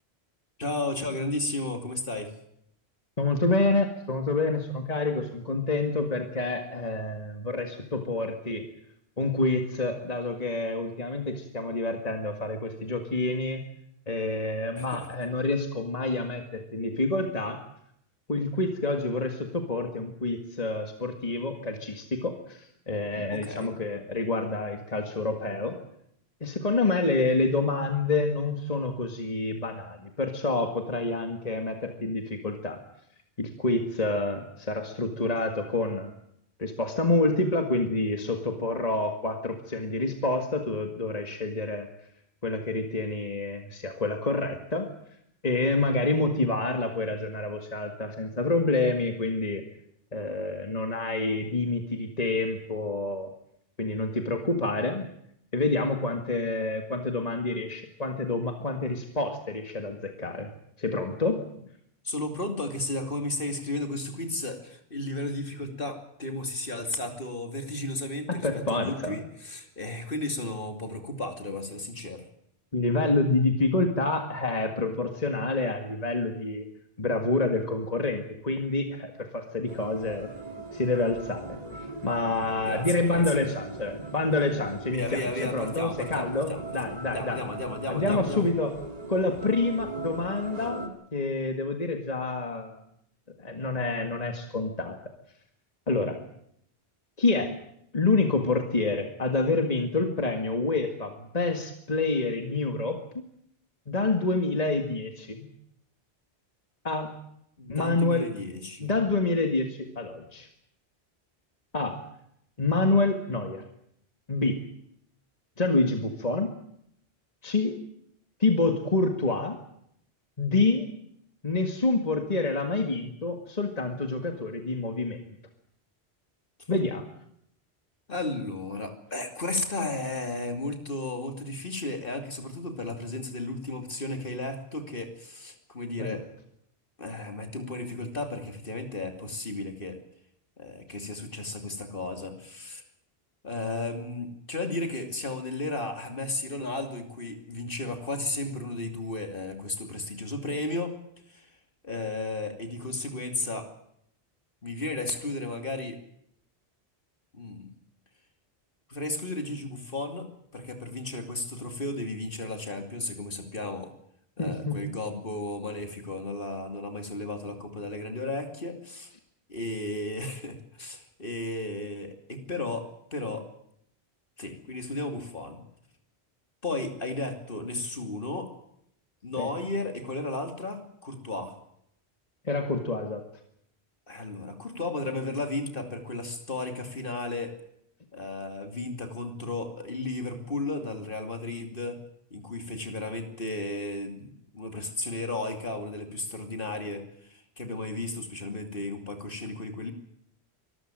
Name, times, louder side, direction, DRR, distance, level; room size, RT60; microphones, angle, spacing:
voice 1, 0.6-2.3 14.7-15.1 23.3-23.7 62.0-72.3 82.6-83.4 84.9-88.4 107.6-108.9 128.1-136.3 137.0-140.0 140.6-142.8 143.4-151.0 151.3-151.5 151.8-153.7 154.6-156.0 157.3-157.7 158.9-163.9 164.4-169.1 169.5-173.5 174.4-175.6 176.6-178.5 179.2-181.5 184.1-187.6 188.1-192.0 192.3-199.9, left 2 dB, 55° left, 6 dB, 2.9 m, -34 dB
voice 2, 3.2-8.6 9.2-13.6 14.1-17.6 18.3-25.8 26.4-32.8 33.4-36.1 36.6-41.9 42.4-44.9 45.4-49.6 50.1-53.3 53.8-55.1 55.5-60.5 60.8-61.4 68.3-69.2 72.7-76.6 77.0-80.3 80.7-87.4 87.9-88.7 89.1-92.8 93.4-95.1 95.9-96.2 97.2-97.6 97.9-103.2 103.9-105.5 106.8-107.1 107.7-108.3 108.8-110.5 111.7-112.0 112.6-113.6 114.3-114.7 115.6-116.5 117.4-117.8 118.4-119.6 120.4-120.9 121.4-125.2 126.7-127.0 136.0-136.2 164.4-164.8 179.4-179.5 182.4-183.2, left 3 dB, 35° left, 4 dB, 2.0 m, -27 dB
sound 1, 79.7-90.9, right 3 dB, 40° right, 2.7 m, -40 dB
24.5 x 14.0 x 9.0 m, 0.73 s
omnidirectional pair, 1.1 m